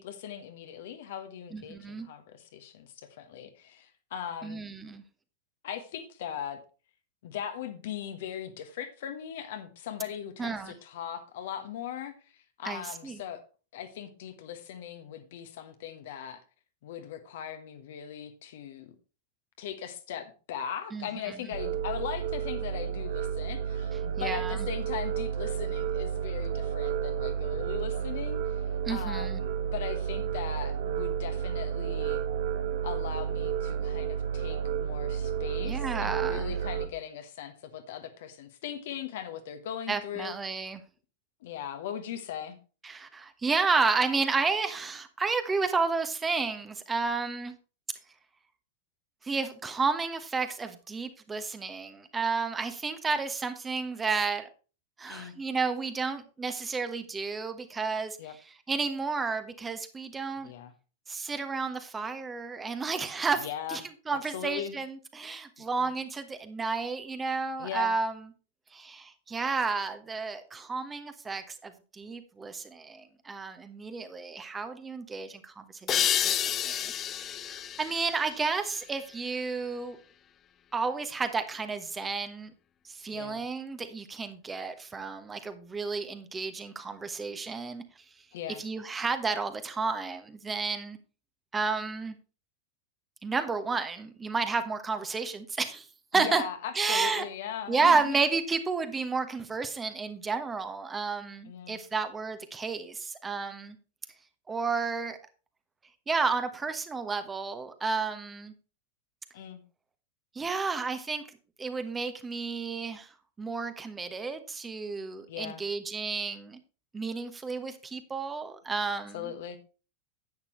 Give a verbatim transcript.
Listening immediately, how would you engage in Mhm. conversations differently? Um, Mm. I think that that would be very different for me. I'm somebody who tends Huh. to talk a lot more. I Um, see. so I think deep listening would be something that would require me really to take a step back. I mean, I think Mhm. I I would like to think that I do listen, but at the Yeah. same time, deep listening is very different than regularly listening. Mhm. Um, but I think that would definitely allow me to kind of take more space and Yeah. really kinda getting a sense of what the other person's thinking, kinda what they're going through. Definitely. Yeah, what would you say? Yeah, I mean, I I agree with all those things. Um The eff calming effects of deep listening. Um, I think that is something that, Mm. you know, we don't necessarily do because Yep. anymore, because we don't Yeah. sit around the fire and, like, have Yeah, deep absolutely. conversations long into the night, you know? Yeah. Um, yeah, the calming effects of deep listening, um, immediately. How do you engage in conversations differently? I mean, I guess if you always had that kinda zen Yeah. feeling that you can get from, like, a really engaging conversation, if Yeah. you had that all the time, then, um, number one, you might have more conversations. Yeah, absolutely, yeah. Yeah, maybe people would be more conversant in general, um, Yeah. if that were the case. Um, or yeah, on a personal level, um Mm. yeah, I think it would make me more committed to Yeah. engaging meaningfully with people, um Absolutely.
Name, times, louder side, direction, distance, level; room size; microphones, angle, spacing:
voice 1, 0.0-4.7 5.6-6.6 7.2-12.1 12.6-13.4 13.7-16.4 16.8-18.9 19.6-28.6 28.9-32.2 32.8-40.3 41.4-42.6 55.1-55.3 58.2-58.3 60.4-60.7 63.4-63.8 64.3-64.8 65.8-65.9 67.6-67.9 83.1-83.4 88.3-88.6 96.1-98.2 101.4-101.8 109.3-109.6 115.3-115.6 119.1-119.6, left 9 dB, 55° left, 1.3 m, -39 dB
voice 2, 1.5-2.1 4.4-5.0 10.4-10.7 12.6-13.2 20.9-21.4 24.2-24.7 28.8-29.4 35.6-36.5 39.9-40.8 42.8-47.5 49.2-54.5 55.0-60.5 61.1-68.2 68.7-76.3 76.6-80.0 80.7-82.5 82.8-87.8 88.6-91.0 91.5-92.2 93.2-95.9 96.1-96.4 96.7-97.2 97.7-103.8 104.5-105.2 106.1-108.5 110.3-111.3 111.6-113.1 113.4-116.6 116.9-119.3, right 4 dB, 15° right, 1.1 m, -31 dB
sound 1, 21.5-36.9, right 8 dB, 55° right, 1.2 m, -31 dB
sound 2, 75.9-79.3, left 10 dB, 30° left, 0.5 m, -30 dB
10.5 x 8.8 x 3.1 m
figure-of-eight pair, 90°, 0 cm